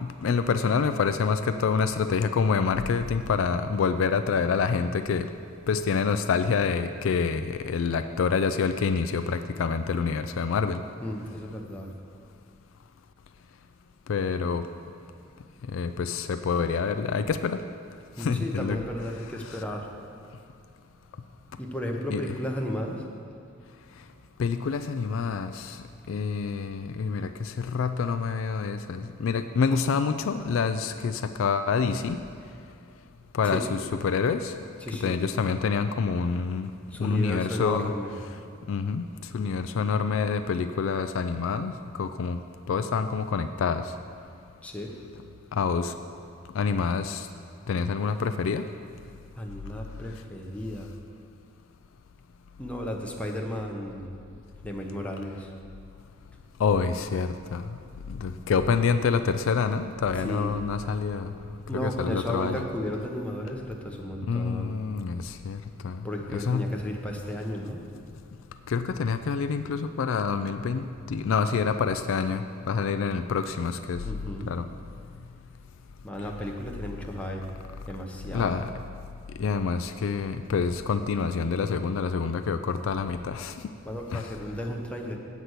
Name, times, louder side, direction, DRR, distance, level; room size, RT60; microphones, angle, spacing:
voice 1, 0.0-5.3 5.7-10.8 14.1-14.7 15.7-17.6 18.2-18.8 19.5-19.6 22.1-22.2 24.4-25.8 26.1-32.2 33.3-33.8 34.0-34.5 35.0-36.7 37.0-37.9 38.7-39.1 39.3-42.4 42.7-43.9 45.5-45.9 46.5-47.3 47.7-48.7 56.6-57.6 58.1-61.3 61.7-62.6 64.3-66.1 66.4-66.7 68.7-74.0 74.5-74.7 78.3-78.7 79.4-83.6 84.1-84.3, left 5 dB, 65° left, 9 dB, 0.3 m, -27 dB
voice 2, 11.0-11.9 15.1-15.2 18.2-19.9 21.4-23.0 33.4-33.6 34.8-35.2 36.9-38.1 44.6-44.9 49.3-50.9 52.6-54.1 54.6-55.5 60.2-60.6 61.7-64.7 66.0-67.8 74.0-74.5 76.0-77.4 77.8-78.6 83.8-85.2, equal, 5° left, 0 dB, 0.8 m, -34 dB
8.1 x 5.9 x 8.0 m, 2.5 s
head